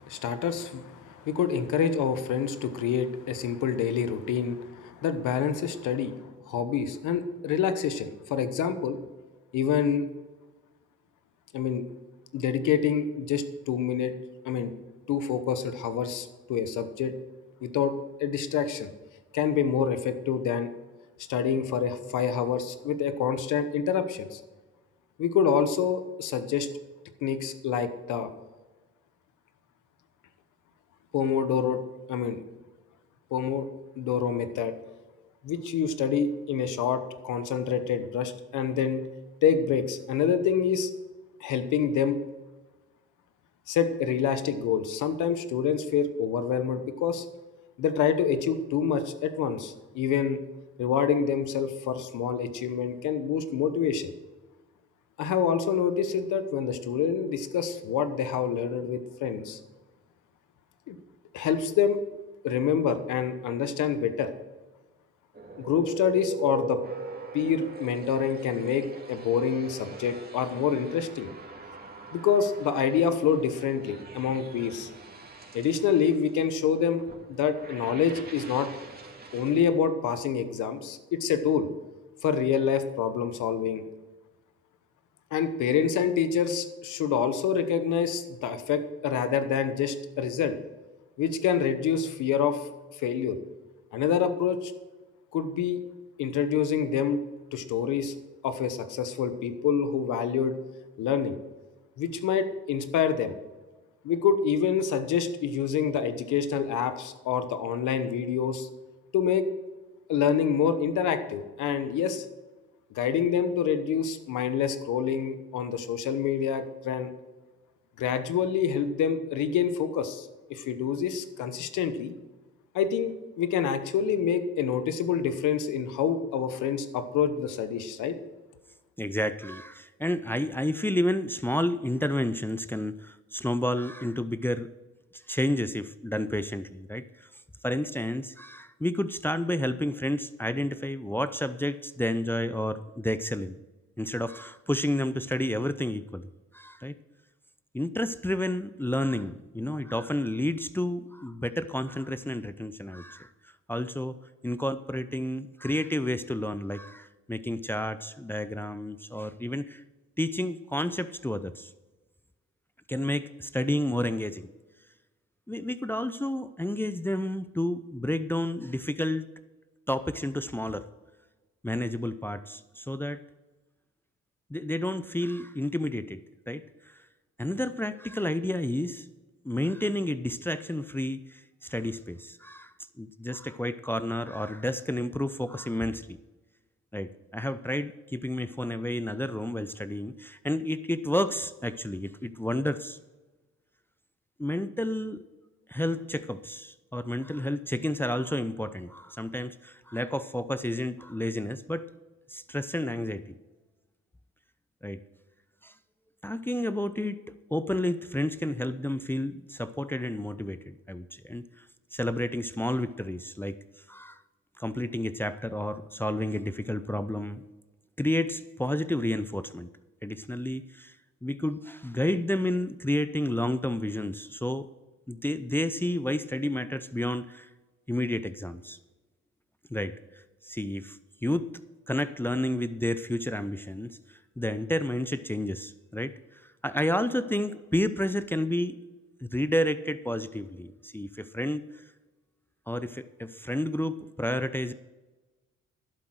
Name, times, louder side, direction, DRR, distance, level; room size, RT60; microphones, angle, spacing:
voice 1, 0.0-6.1 6.5-9.0 9.5-10.1 11.5-11.8 12.3-14.1 14.4-14.7 15.1-17.1 17.6-17.9 18.2-18.9 19.3-20.7 21.3-24.4 25.2-26.7 27.2-28.3 31.1-31.8 32.1-32.4 33.3-33.6 34.0-34.7 35.4-39.0 39.4-40.9 41.4-42.2 43.7-47.2 47.8-50.4 50.8-54.1 55.2-59.6 60.9-61.0 61.3-62.0 62.4-64.3 65.6-66.8 67.3-71.3 72.1-74.9 75.5-77.0 77.3-78.7 79.3-81.7 82.2-83.8 85.3-90.5 91.2-92.6 92.9-93.4 93.9-94.7 95.3-95.8 96.2-97.2 97.5-98.1 98.4-100.6 101.0-101.4 102.0-103.3 104.0-108.7 109.1-109.5 110.1-112.3 112.9-117.1 118.0-122.1 122.7-128.2, left 8 dB, 85° left, 11 dB, 1.0 m, -27 dB
sound 1, 65.3-79.6, right 3 dB, 30° right, 2.0 m, -42 dB
voice 2, 129.0-134.7 135.1-137.3 137.6-143.6 144.0-146.2 146.5-147.0 147.7-153.3 153.7-154.2 154.4-159.8 160.2-161.7 162.9-164.5 165.5-169.3 169.9-170.9 171.6-173.2 174.5-177.0 177.4-179.1 179.4-186.2 186.9-193.0 194.4-195.2 195.7-201.9 202.3-203.3 204.8-205.0 205.6-205.7 206.2-207.2 207.5-211.6 211.9-213.6 213.9-214.2 214.6-217.4 218.0-219.7 220.0-220.9 221.2-224.7 225.1-227.5 227.9-228.8 229.7-234.0 234.4-238.8 239.2-241.6 242.7-244.7, left 1 dB, 5° left, 11 dB, 0.5 m, -31 dB
11.5 x 7.7 x 6.3 m, 1.2 s
cardioid pair, 70°, 30 cm